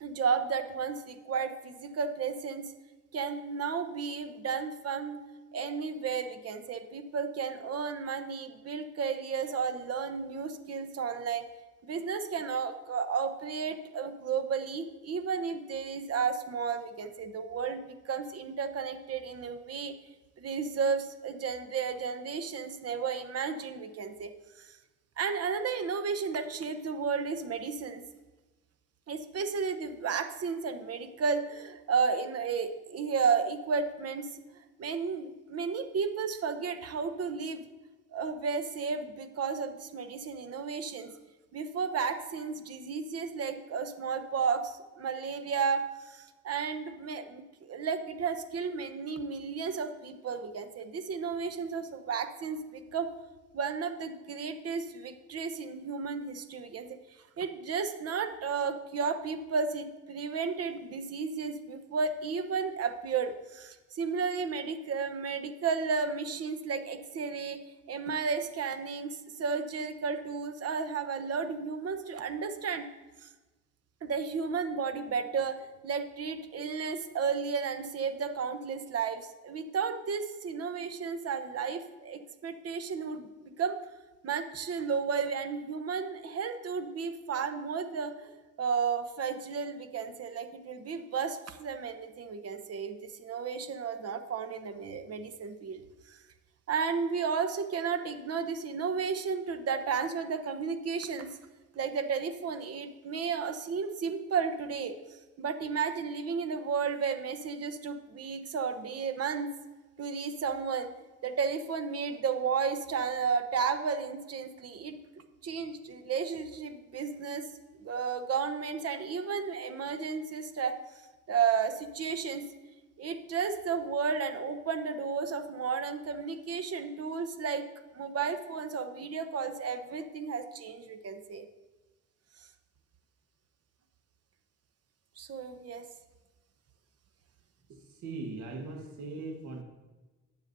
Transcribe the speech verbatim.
A job that once required physical presence can now be done from anywhere. We can say people can earn money, build careers, or learn new skills online. Business can o- co- operate uh, globally, even if there is a small. We can say the world becomes interconnected in a way preserves gen- generations never imagined. We can say, and another innovation that shapes the world is medicines, especially the vaccines and medical uh, in, uh, uh, equipments. Many, many people forget how to live uh, were saved because of this medicine innovations. Before vaccines, diseases like uh, smallpox, malaria, and ma- like it has killed many millions of people. We can say these innovations of vaccines become one of the greatest victories in human history. We can say it just not uh, cure people, it prevented diseases before even appeared. Similarly, medic- uh, medical uh, machines like X-ray, M R I scannings, surgical tools uh, have allowed humans to understand the human body better, like treat illness earlier and save the countless lives. Without these innovations, our life expectation would become much lower and human health would be far more uh, uh, fragile, we can say. Like it will be worse than anything, we can say, if this innovation was not found in the me- medicine field. And we also cannot ignore this innovation to the transfer the communications, like the telephone. It may uh, seem simple today, but imagine living in a world where messages took weeks or day, months to reach someone. The telephone made the voice tra- uh, travel instantly. It changed relationship, business, uh, governments, and even emergency sta- uh, situations. It touched the world and opened the doors of modern communication tools like mobile phones or video calls. Everything has changed, we can say. So, yes. See, I must say, for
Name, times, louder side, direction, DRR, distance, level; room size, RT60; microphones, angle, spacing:
voice 1, 0.0-2.7 3.1-5.2 5.5-11.4 11.9-19.9 20.4-24.3 24.6-24.8 25.2-28.0 29.1-34.4 34.8-37.6 38.1-41.1 41.5-53.1 53.5-56.9 57.4-67.6 67.9-72.9 73.2-73.3 74.0-83.2 83.6-83.8 84.2-88.3 88.6-95.8 96.1-96.2 96.7-101.4 101.7-104.9 105.4-109.5 110.0-110.9 111.2-115.0 115.4-117.5 117.8-120.8 121.3-122.4 123.0-127.7 127.9-131.5 135.2-135.9, right 5 dB, 55° right, 8 dB, 1.0 m, -33 dB
voice 2, 137.7-139.6, right 3 dB, 75° right, 2 dB, 1.5 m, -40 dB
20.0 x 7.1 x 2.7 m, 1.2 s
cardioid pair, 90°, 30 cm